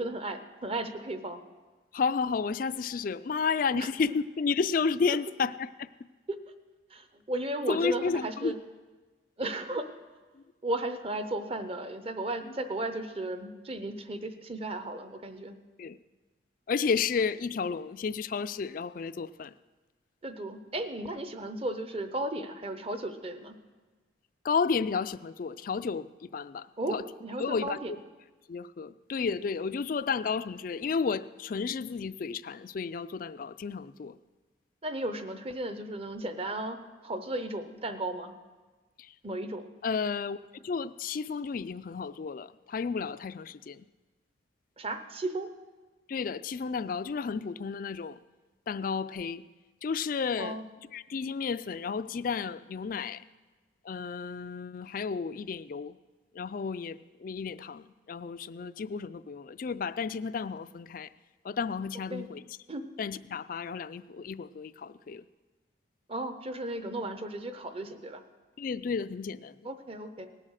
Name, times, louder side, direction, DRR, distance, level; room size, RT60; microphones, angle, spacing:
voice 1, 0.0-1.4 3.8-3.9 6.3-6.4 6.9-8.5 9.4-9.9 10.6-15.6 20.2-23.6 26.8-27.9 34.8-38.3 39.2-39.7 44.8-45.5 50.4-50.6 62.1-62.3 62.7-62.8 66.1-68.2 69.6-70.3, right 1 dB, 30° right, 9 dB, 0.8 m, -35 dB
voice 2, 1.9-5.7 7.7-8.6 10.4-10.5 15.8-16.0 16.7-19.5 24.4-27.0 27.4-28.0 28.5-34.2 39.0-39.1 39.8-40.4 40.6-43.9 46.1-48.2 48.7-49.4 49.8-50.6 50.9-53.2 53.8-56.0 56.3-61.1 61.4-62.4 63.0-65.2 68.6-69.6, left 5 dB, 45° left, 15 dB, 0.3 m, -32 dB
18.5 x 7.5 x 6.5 m, 1.3 s
head